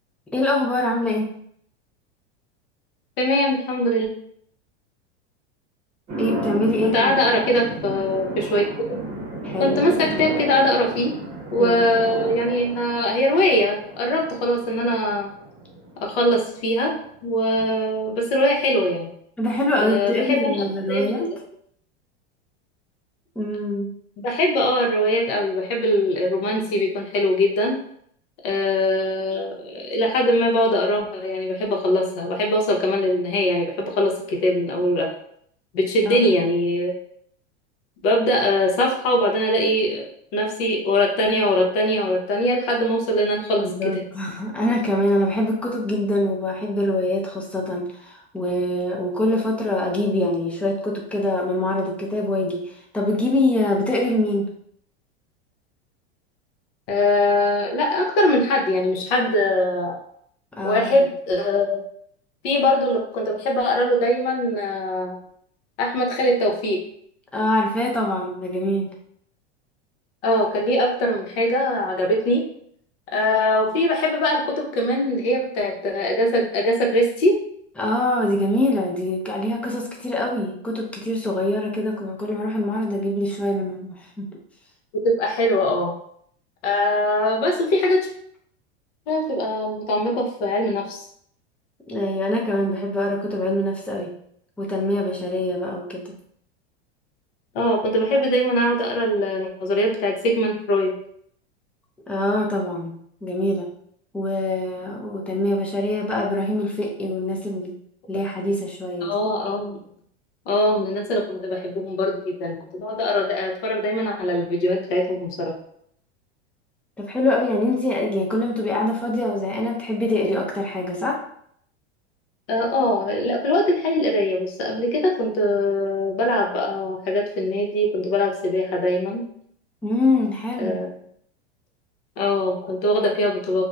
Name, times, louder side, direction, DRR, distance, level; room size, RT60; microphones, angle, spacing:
voice 1, 0.3-1.3 6.2-7.1 9.4-9.8 11.6-11.8 19.4-21.3 23.4-23.9 36.1-36.3 43.6-54.5 60.5-61.1 67.3-68.9 77.8-84.3 91.9-94.1 94.6-96.1 102.1-103.7 104.1-107.7 108.1-109.1 117.0-121.2 129.8-130.8, left 1 dB, 5° left, -1 dB, 0.3 m, -24 dB
voice 2, 3.2-4.1 6.8-8.6 8.9-9.0 9.6-11.1 11.5-15.3 16.0-17.0 17.2-19.1 19.8-20.6 20.9-21.1 24.2-27.8 28.4-35.1 35.7-36.9 38.0-43.7 43.9-44.0 56.9-60.0 60.6-61.8 62.4-65.2 65.8-66.8 70.2-72.4 73.1-77.3 85.0-85.9 86.6-88.1 89.1-91.1 97.5-100.9 109.0-109.8 110.5-115.5 122.5-129.2 130.6-130.9 132.2-133.6, left 1 dB, 65° left, 1 dB, 0.8 m, -22 dB
sound 1, 6.1-16.5, right 1 dB, 30° right, 0.8 m, -32 dB
2.6 x 2.1 x 2.3 m, 0.66 s
hypercardioid pair, 110°, 33 cm